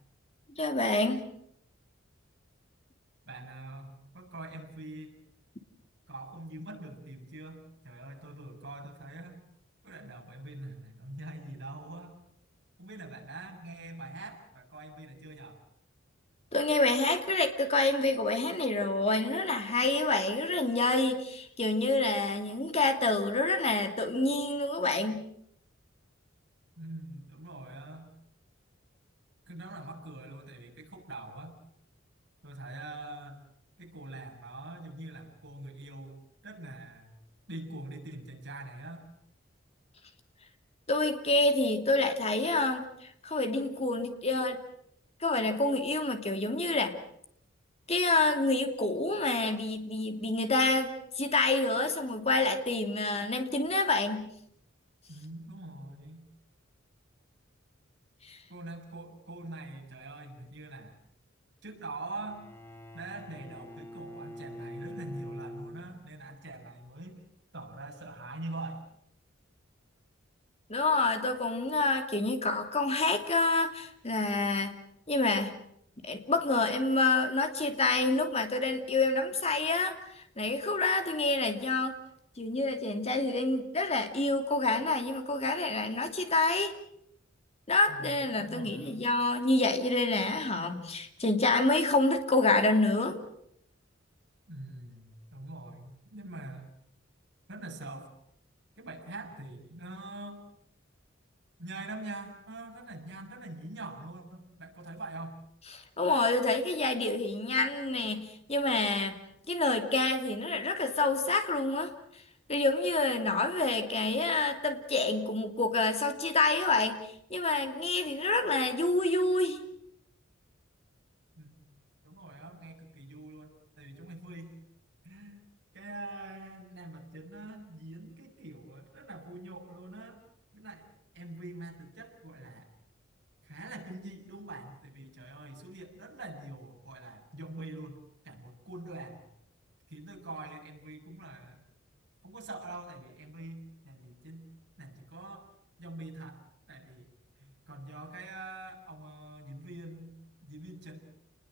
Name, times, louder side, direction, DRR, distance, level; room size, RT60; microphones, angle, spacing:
voice 1, 0.6-1.2 16.5-25.2 40.9-44.6 45.2-47.0 47.9-54.3 58.3-58.4 70.7-74.8 75.1-75.5 76.1-82.0 82.4-86.8 87.7-93.2 105.7-109.2 109.5-111.9 112.5-117.0 117.3-119.6, left 2 dB, 30° left, 6 dB, 2.8 m, -28 dB
voice 2, 3.3-5.2 6.1-9.4 9.8-12.2 12.8-15.6 26.8-28.1 29.5-31.6 32.4-33.4 33.8-37.1 37.5-39.1 55.1-56.3 58.5-61.0 61.6-62.5 62.9-67.2 67.5-68.9 87.9-89.1 94.5-96.7 97.5-98.1 98.8-100.4 101.6-105.4 121.4-121.7 122.0-123.5 123.8-124.5 125.0-125.4 125.7-130.2 130.5-132.7 133.4-139.2 139.9-141.6 142.2-144.5 144.8-145.5 145.8-147.1 147.4-151.0, right 2 dB, 60° right, 1 dB, 7.0 m, -44 dB
Bowed string instrument, 62.2-66.3, equal, 10° left, 2.3 m, -45 dB
30.0 x 20.5 x 7.7 m, 0.72 s
head